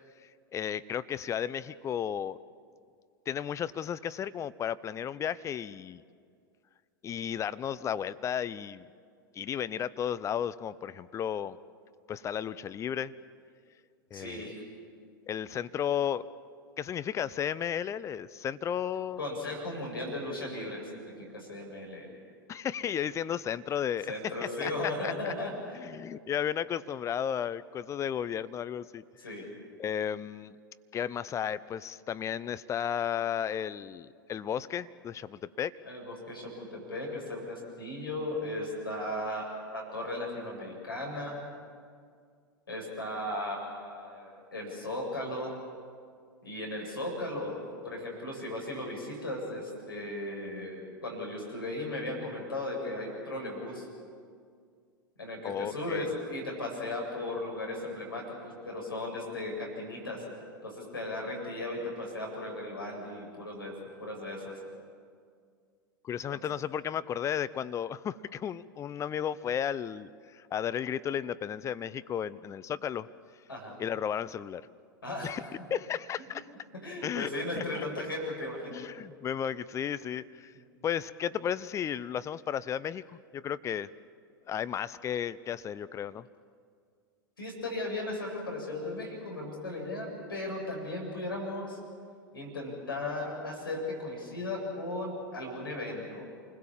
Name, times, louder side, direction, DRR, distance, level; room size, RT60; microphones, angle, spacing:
voice 1, 0.5-2.4 3.3-6.0 7.0-8.9 9.3-11.6 12.1-13.1 14.1-14.5 15.3-16.3 16.8-19.2 22.5-24.1 24.4-25.3 25.7-29.0 29.8-30.5 30.9-35.7 55.4-56.1 66.0-73.1 73.8-74.6 75.2-75.4 75.7-76.5 77.0-77.3 77.6-77.8 78.7-80.5 80.8-83.9 84.5-86.3, left 9 dB, 25° left, 14 dB, 0.7 m, -34 dB
voice 2, 14.1-14.6 19.2-22.1 24.1-25.8 29.2-29.5 35.8-41.4 42.7-45.5 46.4-53.9 55.2-60.2 60.6-63.7 64.0-64.5 66.3-66.4 73.5-73.8 75.0-75.3 76.8-78.8 80.5-80.7 87.4-91.8 92.3-96.3, left 1 dB, 85° left, -1 dB, 7.3 m, -36 dB
27.5 x 21.0 x 7.4 m, 2.2 s
figure-of-eight pair, 90°, 12 cm